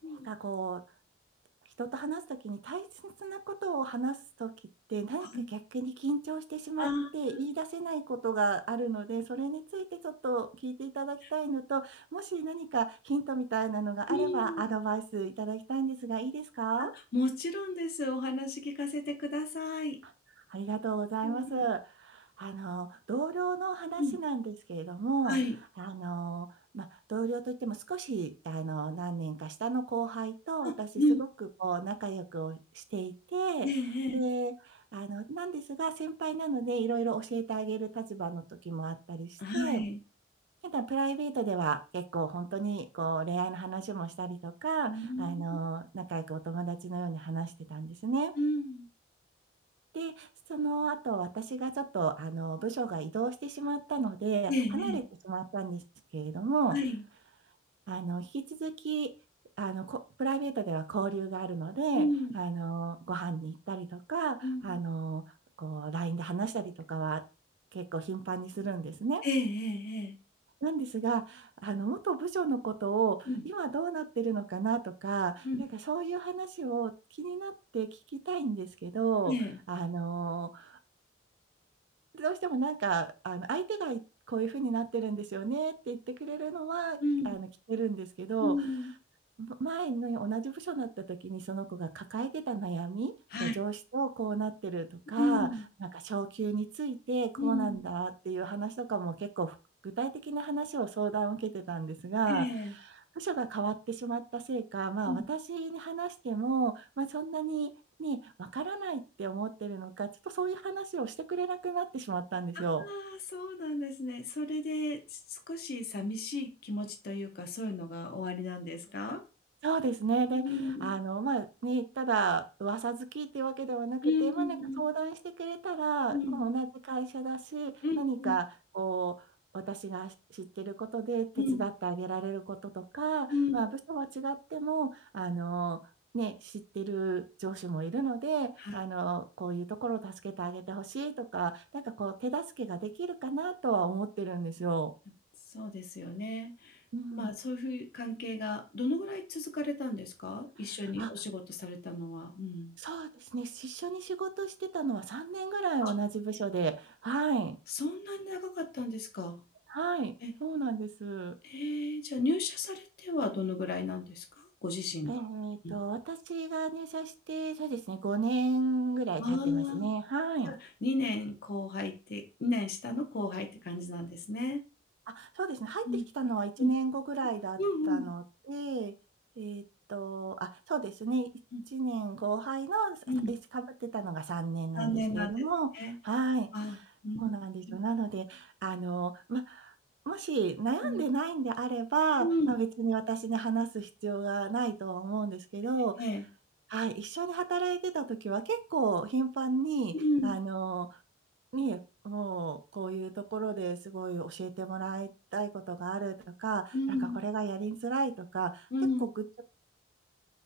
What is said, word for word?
なんかこう、人と話す時に大切なことを話す時って、なんかはい。逆に緊張してしまって、ああ。言い出せないことがあるので、それについてちょっと聞いていただきたいのと、もし何かヒントみたいなのがうあれば、アーん。ドバイスいただきたいんですが、いいですあ、か？もちろんです。お話聞かせてください。あ、ありがとうございます。うん。あの、同僚のうん。話なんですけれども、はい。あの、ま、同僚といっても少し、あの、何年か下の後輩とあ、私すごうん。くこう仲良くをしていて、ええええ。で、あの、なんですが、先輩なので色々教えてあげる立場の時もあったりしはい。て、なんかプライベートでは結構ほんとにこう恋愛の話もしたりとか、うーあん。の、仲良くお友達のように話してたんですね。うん。で、その後、私がちょっとあの、部署が異動してしまったので、ええ離れええ。てしまったんですけれども、はい。あの、引き続き、あの、こプライベートでは交流があるので、うん。あの、ご飯に行ったりとか、あうん。の、こう ライン で話したりとかは結構頻繁にするんですね。ええええええ。なんですが、あの、元部署のことをうん。今どうなってるのかなとか、うん。なんかそういう話を気になって聞きたいんですけど、ええ。あのどうしてもなんか、あの、相手がいこういう風になってるんですよねって言ってくれるのは、うん。あの、聞けるんですけうど、ん。ま前の同じ部署だった時にその子が抱えてた悩み、こうはい。上司とこうなってるとうか、ん。なんか昇給についてこうなんうん。だっていう話とかも結構ふ具体的な話を相談を受けてたんですえが、え。部署が変わってしまったせいか、まあ、うん。私に話しても、ま、そんなにね、分からないって思ってるのか、ちょっとそういう話をしてくれなくなってしまったんですよ。ああ、そうなんですね。それで、す少し寂しい気持ちというか、そういうのがおありなんですか？そうですね。で、うーん。あの、まあ、ね、ただ噂好きっていうわけではなうくて、ま、なんかん。相談してくれたら、ま、うん。同じ会社だし、うんうん。何かこう、私が知ってることで手伝うん。ってあげられることとか、ま、うん。部署は違っても、あの、ね、知ってる上司もいるので、はい。あの、こういうところを助けてあげて欲しいとか、なんかこう手助けができるかなとは思ってるんですよ。うん、そうですよね。まあ、うん。そういう関係がどのぐらい続かれたんですか？一緒にお仕あ事されたのは。うん。そうですね、しっしょに仕事してたのはさんねんぐらいあ。同じ部署で、はい。そんなに長かったんですか？はい、え。そうなんです。ええ、じゃ、入社されてはどのぐらいなんですか？ご自身えが。うん。えと、私が入社して、そうですね、ごねんぐらいああ、経ってますね。はじゃ、い。にねん後輩ってにねん下の後輩って感じなんですね。あ、そうですね、入ってうん。きたのはいちうん。ねんごぐらいだっうんうん。たので、えっと、あ、そうですね、いうん。ちねん後輩の、ささえうん。しかぶってたのがさんねんなんさんですけれねんなんでども、すね。はい。あ、うん。そうなんですよ。なので、あの、ま、もし悩んでうん。ないんであれば、ま、うん。別に私に話す必要がないとは思うんですけど、ええええ。はい、一緒に働いてた時は結構頻繁に、あうん。の、ね、もうこういうところですごい教えてもらいたいことがあるとか、なんかこうん。れがやりづらいとか、結構うん。ぐっと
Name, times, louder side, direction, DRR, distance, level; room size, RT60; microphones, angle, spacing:
voice 1, 0.2-0.8 1.8-4.5 4.9-6.9 7.1-16.9 20.0-20.1 20.5-21.8 22.1-25.4 25.8-26.5 26.7-30.9 31.2-33.7 34.1-39.9 40.7-48.3 49.9-55.8 56.1-56.8 57.9-59.1 59.6-62.1 62.3-65.2 65.6-67.2 67.7-69.2 70.6-76.9 77.2-79.3 79.7-80.8 82.1-84.0 84.3-87.0 87.2-88.7 89.4-93.1 93.4-95.5 95.8-99.6 99.8-102.5 103.2-107.7 108.0-110.1 110.3-112.8 119.6-128.4 128.7-129.1 129.5-135.8 136.1-144.9 146.9-147.3 150.6-151.1 152.8-157.6 159.7-160.1 160.4-161.3 165.1-170.5 175.1-175.8 176.2-177.6 177.9-178.9 179.4-179.6 179.9-181.3 181.7-183.0 183.3-185.7 186.0-186.8 187.2-189.7 190.1-195.9 196.7-199.9 200.2-200.9 201.5-208.7 209.0-209.4, right 5 dB, 75° right, 10 dB, 0.4 m, -33 dB
voice 2, 6.8-7.5 14.1-14.6 16.8-16.9 17.1-20.0 21.2-21.6 24.0-24.2 25.2-25.5 30.6-31.2 33.6-34.2 39.4-40.0 44.9-45.4 48.4-48.9 54.5-55.0 56.7-57.0 61.9-62.3 64.4-64.8 69.2-70.1 73.3-73.4 75.4-75.6 79.3-79.6 87.0-87.4 88.4-88.9 93.3-93.6 95.2-95.6 97.4-97.8 102.3-102.7 105.1-105.3 112.8-115.0 115.3-119.2 120.3-120.9 124.0-124.8 126.1-126.4 127.8-128.4 131.4-131.6 133.3-133.7 138.6-138.7 145.5-146.8 147.1-152.8 155.8-155.9 157.7-159.4 160.2-160.3 161.4-164.2 164.6-165.1 165.6-165.7 169.2-169.9 170.5-170.6 170.8-174.6 175.9-176.0 176.6-176.7 177.6-178.1 181.5-181.6 183.1-183.3 184.7-185.3 185.7-185.9 186.5-186.8 187.0-187.3 187.7-187.8 190.8-191.0 192.2-192.5 196.0-196.2 199.9-200.3 206.7-207.2 208.7-209.0, left 1 dB, 55° left, 5 dB, 0.6 m, -33 dB
3.9 x 2.5 x 2.4 m, 0.31 s
head